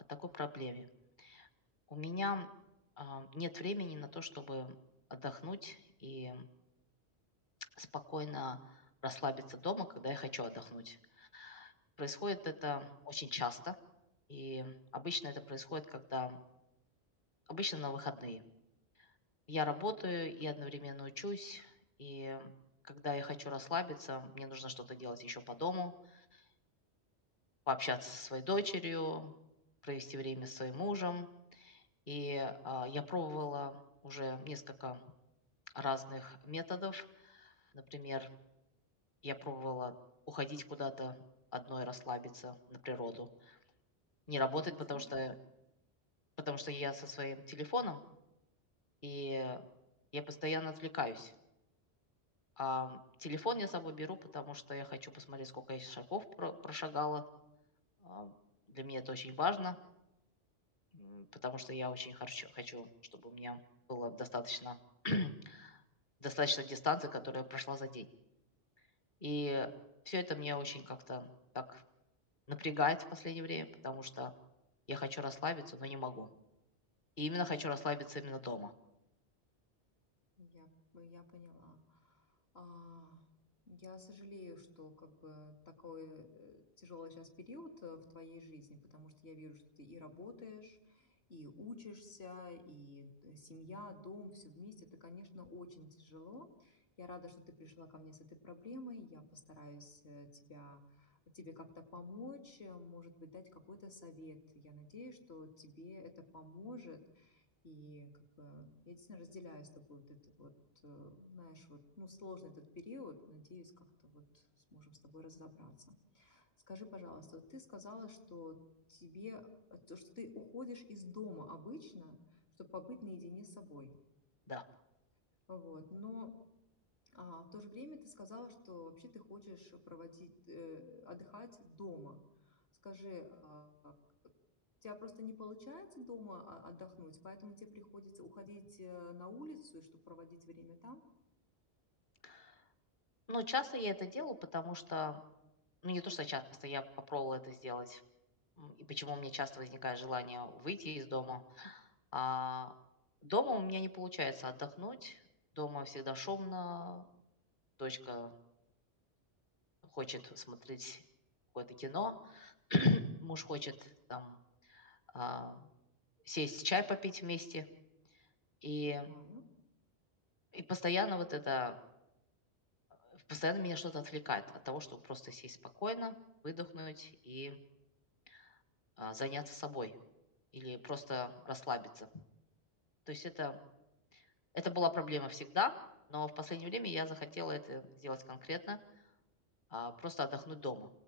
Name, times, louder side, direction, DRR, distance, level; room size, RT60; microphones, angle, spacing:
voice 1, 0.1-0.9 1.2-1.5 1.9-2.5 3.0-4.7 5.1-6.5 7.8-8.6 9.0-11.7 12.0-13.8 14.3-16.4 17.5-18.4 19.5-21.7 22.0-22.5 22.9-26.4 27.7-29.3 29.8-31.8 32.1-33.8 34.0-35.0 35.7-38.3 39.2-39.9 40.3-41.2 41.5-43.6 44.3-45.3 46.4-48.0 49.0-49.6 50.1-51.3 52.6-57.2 58.0-58.3 58.7-59.8 60.9-63.6 63.9-64.8 65.0-65.8 66.2-68.1 69.2-69.7 70.0-71.8 72.5-74.3 74.9-76.3 77.2-78.7 124.5-124.6 142.2-142.5 143.3-145.2 145.8-146.8 147.1-148.0 148.6-152.7 153.2-155.2 155.6-157.1 157.8-158.3 159.9-161.0 161.5-164.4 164.7-165.7 166.3-167.7 168.6-169.1 170.5-171.8 173.0-176.1 176.4-177.6 178.3-178.5 179.0-179.9 180.5-182.1 183.1-183.6 184.1-184.2 184.5-185.7 186.1-188.8 189.7-190.9, left 3 dB, 50° left, 11 dB, 1.7 m, -39 dB
voice 2, 44.6-45.0 80.4-80.7 80.9-81.8 82.5-83.2 83.7-98.2 98.4-110.5 110.8-113.7 114.0-114.4 114.7-118.6 118.9-119.4 119.7-122.2 122.6-123.9 125.5-126.3 127.1-132.2 132.8-133.9 134.8-141.0 168.9-169.4, left 3 dB, 70° left, 7 dB, 2.9 m, -50 dB
27.5 x 18.0 x 8.9 m, 0.91 s
omnidirectional pair, 1.1 m